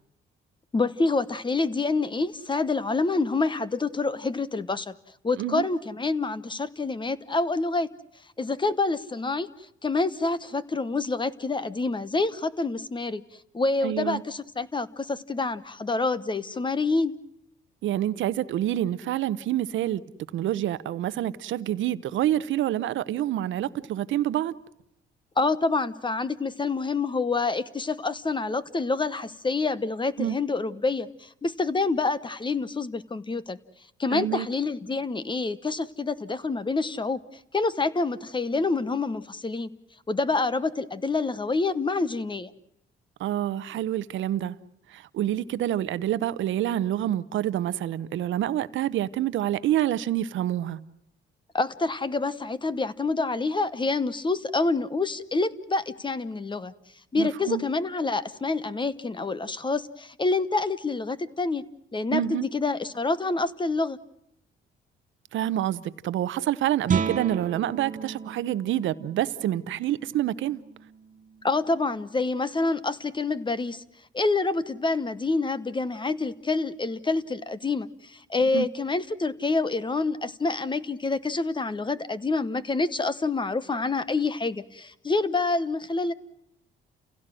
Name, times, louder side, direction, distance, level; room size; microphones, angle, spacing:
voice 1, 0.7-4.9 5.2-7.9 8.4-9.5 9.8-13.2 13.5-17.1 25.4-33.6 34.0-37.2 37.5-39.7 40.1-42.5 51.5-56.7 57.1-61.6 61.9-64.0 71.4-73.8 74.1-86.1, left 3 dB, 25° left, 1.0 m, -27 dB
voice 2, 13.8-14.2 17.8-20.0 20.3-24.5 30.2-30.4 34.1-34.5 43.2-44.5 44.9-50.8 57.2-57.6 62.1-62.5 65.3-70.6 78.5-78.7, right 12 dB, 75° right, 0.9 m, -27 dB
Guitar, 66.8-72.4, right 6 dB, 40° right, 1.1 m, -35 dB
29.5 x 16.5 x 7.7 m
cardioid pair, 90°, 20 cm